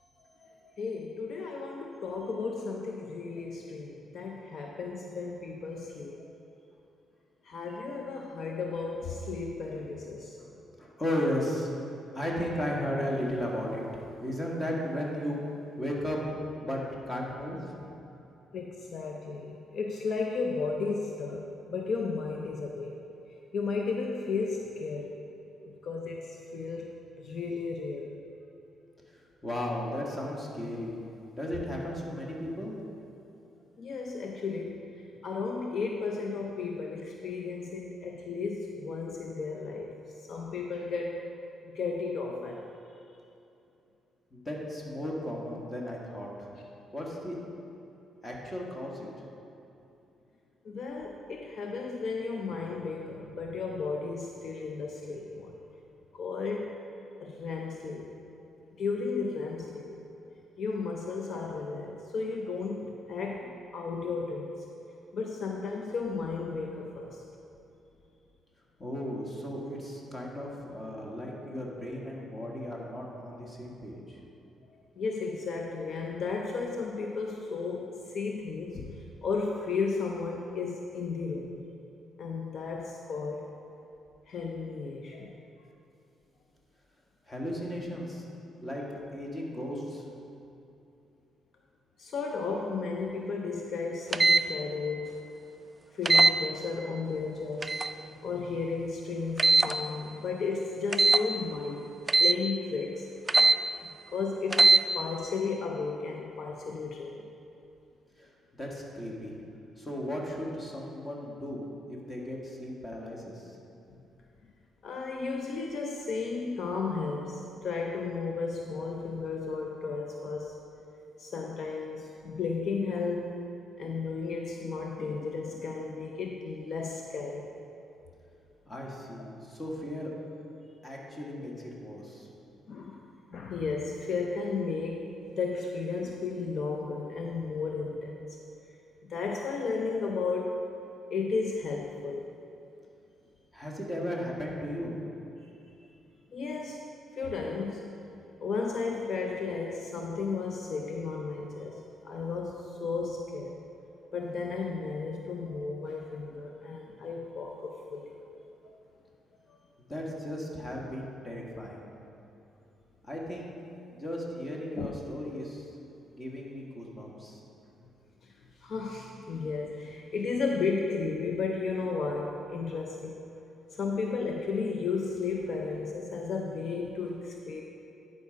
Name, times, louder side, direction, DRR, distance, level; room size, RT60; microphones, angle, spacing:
voice 1, 0.4-6.3 7.4-10.4 18.5-22.9 23.5-25.2 25.8-28.2 33.8-34.9 35.2-39.9 40.3-41.3 41.6-42.6 50.6-55.5 56.1-56.7 57.2-58.1 58.8-60.0 60.6-64.5 65.1-67.2 75.0-81.6 82.2-83.5 84.3-85.3 92.0-95.2 95.9-101.9 102.2-103.1 104.1-107.2 114.8-120.6 121.2-123.4 123.8-127.5 132.7-133.0 133.3-138.4 139.0-140.6 141.1-142.3 146.3-147.9 148.4-153.7 154.1-158.2 164.7-164.9 168.6-173.2 173.8-177.6, left 4 dB, 60° left, 1 dB, 0.6 m, -34 dB
voice 2, 10.8-11.7 12.1-13.8 14.2-15.4 15.8-16.2 16.6-16.8 17.1-17.9 29.1-31.0 31.3-32.8 44.3-46.3 46.9-47.4 48.2-49.1 68.8-74.2 87.3-88.2 88.6-90.1 108.2-108.3 108.6-109.4 109.8-113.6 128.7-130.1 130.8-132.3 143.5-145.0 145.4-145.5 159.9-161.8 163.0-163.5 163.9-165.7 166.1-167.4, equal, 20° left, -2 dB, 1.7 m, -35 dB
sound 1, 94.1-94.4 96.1-96.3 97.6-97.9 99.4-99.7 100.9-101.2 102.1-102.4 103.3-103.6 104.5-104.8, right 3 dB, 20° right, 0.3 m, -20 dB
10.5 x 4.8 x 5.2 m, 2.8 s
cardioid pair, 90°, 0 cm